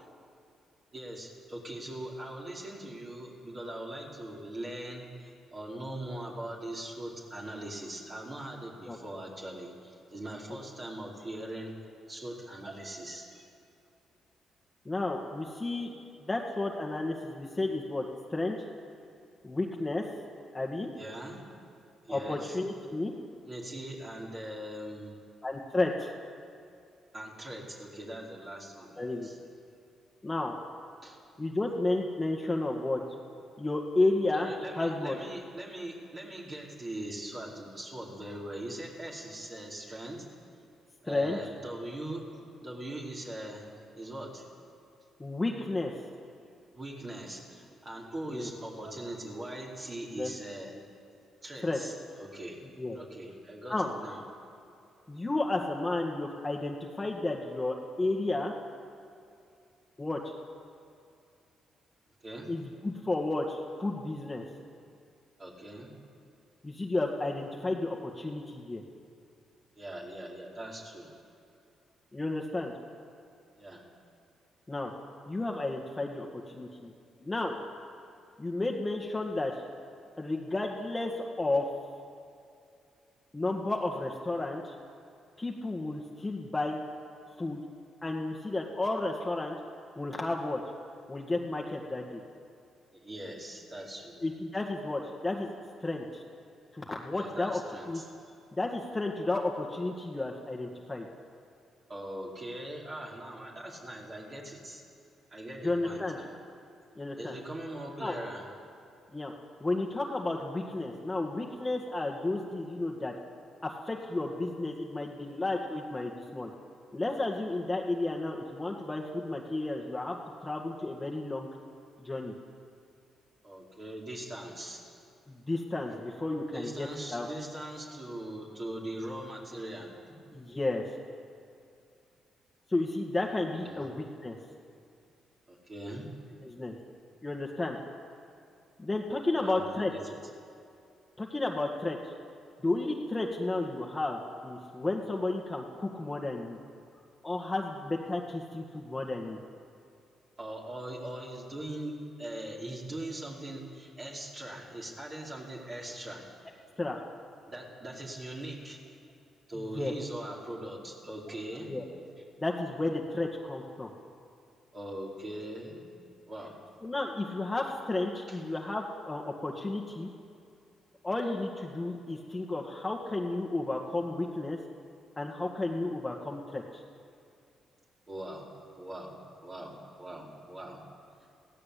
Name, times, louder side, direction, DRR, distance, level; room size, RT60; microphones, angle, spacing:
voice 1, 0.9-11.7 12.1-13.5 21.0-21.4 22.1-22.6 23.4-25.2 27.1-29.4 31.0-31.2 34.3-40.2 41.0-42.2 42.6-43.7 43.9-44.5 46.7-50.7 51.4-51.9 52.2-52.6 52.9-54.2 62.2-62.5 65.4-65.9 69.7-71.1 73.6-73.9 92.9-94.2 97.1-98.1 101.9-104.8 105.3-106.3 107.2-108.4 123.4-124.8 126.5-130.1 133.6-133.9 135.5-136.1 139.3-140.0 150.4-156.3 157.5-158.8 159.5-161.7 164.7-165.9 166.3-166.6 168.3-168.4 178.1-180.8, right 1 dB, 35° right, -3 dB, 4.6 m, -41 dB
voice 2, 14.9-15.9 16.2-18.1 18.3-18.6 19.4-20.1 20.5-20.9 22.1-23.1 25.4-26.1 29.0-29.3 30.2-30.5 31.4-33.0 33.6-35.2 41.0-41.4 45.2-45.9 48.3-48.5 50.2-50.3 51.6-51.8 52.8-53.0 53.7-53.9 55.1-58.6 60.0-60.3 62.5-64.4 66.6-68.8 72.1-72.7 74.7-74.9 75.3-76.9 77.2-77.5 78.4-79.6 80.2-81.7 83.3-84.8 85.4-86.8 87.4-87.6 88.0-89.5 90.0-90.6 91.1-92.2 94.2-95.5 95.8-96.2 96.7-97.6 97.9-98.0 98.5-101.1 105.6-106.2 107.0-107.3 108.0-108.2 109.1-109.3 109.6-113.1 113.6-116.5 116.9-120.2 120.4-121.5 122.0-122.3 125.3-127.3 130.3-130.8 132.7-134.4 136.4-136.8 137.2-137.8 138.8-139.9 141.2-142.1 142.6-146.6 147.2-149.4 156.8-157.0 159.7-159.9 161.7-161.8 162.4-163.9 166.8-170.1 171.0-174.6 175.2-176.8, left 2 dB, 15° left, 0 dB, 1.9 m, -32 dB
22.0 x 16.5 x 8.5 m, 2.5 s
cardioid pair, 90°, 0 cm